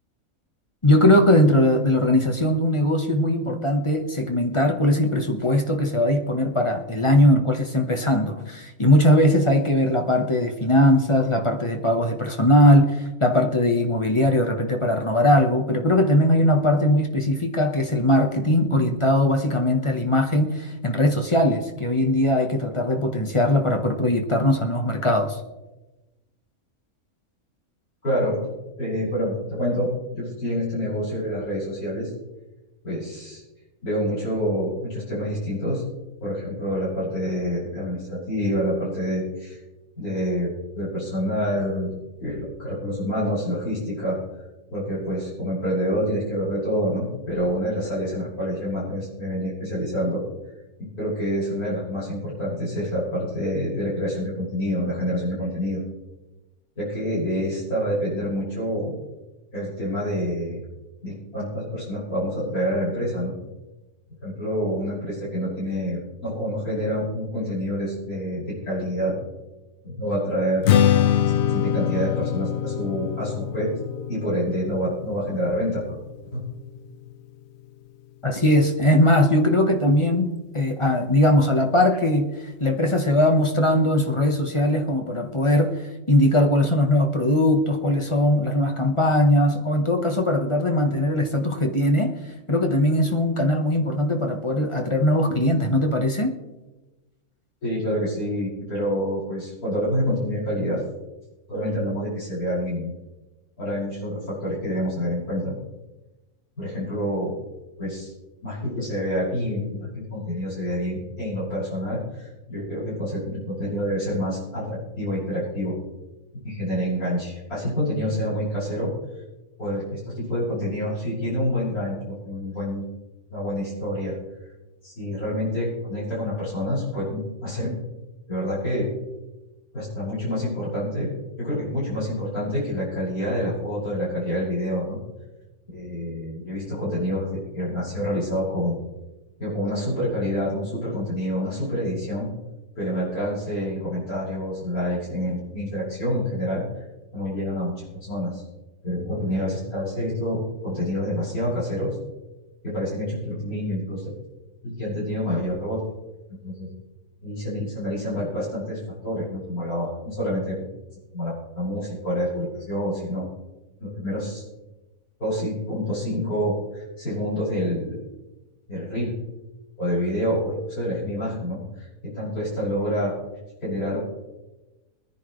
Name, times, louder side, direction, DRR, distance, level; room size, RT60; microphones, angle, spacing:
voice 1, 0.8-25.4 78.2-82.3 82.6-92.1 92.5-96.3, left 1 dB, 20° left, 4 dB, 1.2 m, -20 dB
voice 2, 28.0-28.5 28.8-32.1 32.8-33.4 33.8-35.8 36.2-39.6 40.0-41.9 42.2-44.2 44.7-50.2 51.0-55.8 56.8-58.9 59.5-60.6 61.0-63.3 64.2-69.2 69.8-70.7 71.2-73.7 74.1-76.0 76.3-76.4 97.6-100.8 101.5-102.9 103.6-105.6 106.6-107.3 107.8-108.1 108.4-115.7 116.4-118.9 119.6-122.8 123.3-124.1 124.8-127.8 128.3-128.9 129.7-131.1 131.4-135.0 135.7-138.8 139.4-142.3 142.8-146.6 147.1-148.4 148.8-151.9 152.6-154.1 154.6-155.8 156.3-156.7 157.2-160.7 161.1-163.3 163.8-164.4 165.2-168.0 168.7-169.1 169.8-173.1 173.6-174.0, equal, 85° left, -11 dB, 6.7 m, -27 dB
Strum, 70.6-76.9, left 9 dB, 60° left, 0.8 m, -24 dB
23.5 x 10.0 x 3.2 m, 1.1 s
omnidirectional pair, 1.5 m